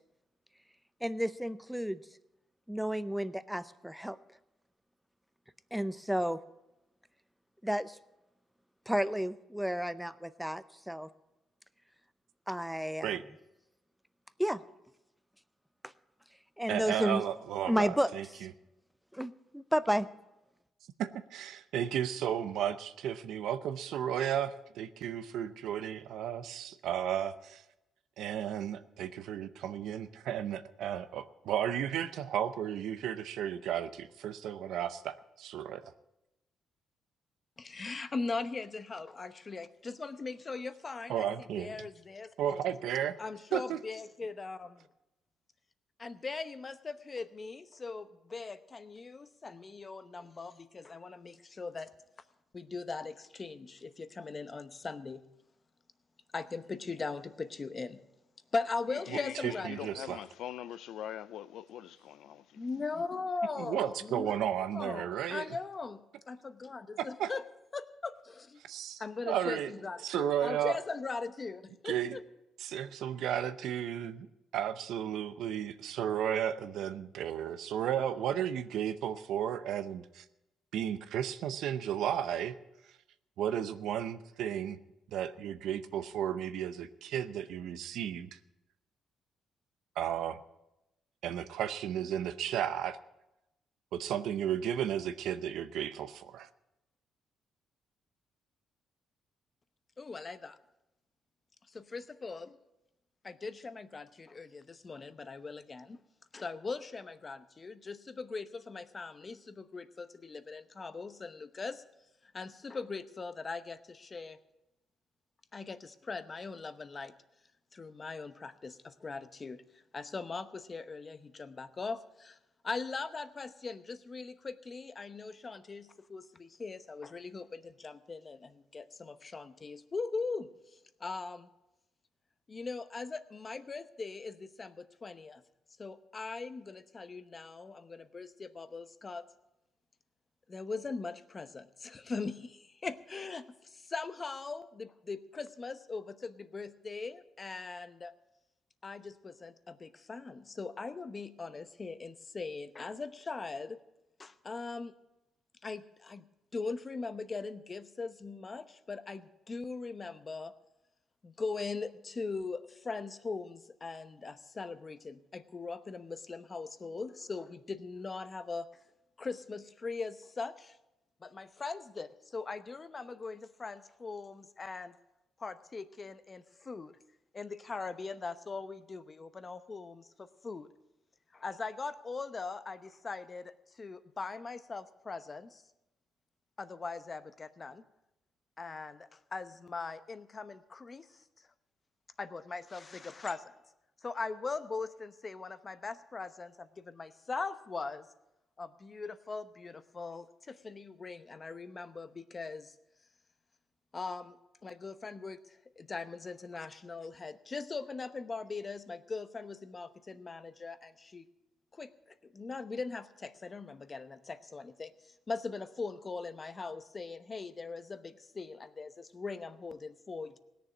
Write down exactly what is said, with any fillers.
And this includes knowing when to ask for help. And so that's partly where I'm at with that. So I, Great. Uh, yeah. And those uh, are uh, my right. books. Thank you. Bye-bye. Thank you so much, Tiffany. Welcome, Soroya. Thank you for joining us. Uh, and thank you for coming in. And uh, well, are you here to help or are you here to share your gratitude? First, I want to ask that, Soroya. I'm not here to help, actually. I just wanted to make sure you're fine. Oh, I see Bear is there. So oh, hi, Bear. I'm sure Bear could... Um... And Bear, you must have heard me. So Bear, can you send me your number? Because I want to make sure that we do that exchange. If you're coming in on Sunday, I can put you down to put you in. But I will share some gratitude. You don't have my phone number, Soroya. What, what, what is going on with you? No. What's going on there, right? I know. I forgot. I'm going to share right. some gratitude. Soroya, I'll share some gratitude. Okay. Share some gratitude. Absolutely. Soroya and then Bear. Soroya, what are you grateful for? And being Christmas in July, what is one thing that you're grateful for maybe as a kid that you received? Uh, and the question is in the chat. What's something you were given as a kid that you're grateful for? Oh, I like that. So first of all, I did share my gratitude earlier this morning, but I will again. So I will share my gratitude. Just super grateful for my family, super grateful to be living in Cabo San Lucas, and super grateful that I get to share, I get to spread my own love and light through my own practice of gratitude. I saw Mark was here earlier. He jumped back off. I love that question. Just really quickly, I know Shantae is supposed to be here, so I was really hoping to jump in and, and get some of Shantae's woohoo. Um, You know, as a, my birthday is December twentieth, so I'm going to tell you now, I'm going to burst your bubble, Scott. There wasn't much presents for me. Somehow, the, the Christmas overtook the birthday, and I just wasn't a big fan. So I will be honest here in saying, as a child, um, I, I don't remember getting gifts as much, but I do remember going to friends' homes and uh, celebrating. I grew up in a Muslim household, so we did not have a Christmas tree as such, but my friends did. So I do remember going to friends' homes and partaking in food. In the Caribbean, that's all we do. We open our homes for food. As I got older, I decided to buy myself presents, otherwise I would get none. And as my income increased, I bought myself bigger presents. So I will boast and say one of my best presents I've given myself was a beautiful, beautiful Tiffany ring. And I remember because um, my girlfriend worked at Diamonds International, had just opened up in Barbados. My girlfriend was the marketing manager, and she quick, not, we didn't have text. I don't remember getting a text or anything. Must have been a phone call in my house saying, hey, there is a big sale and there's this ring I'm holding for you.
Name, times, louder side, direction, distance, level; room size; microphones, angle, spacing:
voice 1, 1.0-2.0 2.7-4.2 5.7-6.4 7.6-8.0 8.9-11.1 12.5-13.2 14.4-14.6 15.8-15.9 16.6-17.2 17.7-18.1 18.4-18.5 19.1-20.1, equal, ahead, 0.6 m, -32 dB
voice 2, 16.7-18.3 21.0-27.6 28.2-35.9 41.1-41.7 42.4-43.1 43.5-43.8 59.4-60.2 63.6-65.4 67.2-67.3 68.7-69.7 70.0-70.8 71.8-72.2 72.6-74.3 74.5-80.2 80.7-82.6 83.4-84.8 85.1-88.4 90.0-90.4 91.2-93.0 93.9-96.5, right 10 dB, 80° right, 0.7 m, -34 dB
voice 3, 37.6-42.6 43.2-44.9 46.0-51.9 52.5-55.3 56.3-58.0 58.5-60.0 62.6-67.4 67.7-68.6 69.0-72.2 100.0-100.6 101.7-102.6 103.2-106.0 106.3-111.8 112.2-114.4 115.5-117.1 117.7-122.4 122.6-131.5 132.5-135.4 135.8-139.2 140.5-148.1 148.8-153.8 154.2-154.9 155.6-156.2 156.5-160.5 161.2-168.7 169.2-170.8 171.2-174.9 175.4-176.9 177.3-180.7 181.3-185.6 186.6-187.8 188.6-191.2 192.2-193.5 194.0-198.1 198.6-202.7 203.9-204.4 204.6-211.3 211.7-211.9 212.2-220.4, left 4 dB, 35° left, 0.8 m, -40 dB
voice 4, 58.9-62.7, left 11 dB, 80° left, 0.4 m, -43 dB
17.5 x 6.9 x 8.6 m
cardioid pair, 90°, 0 cm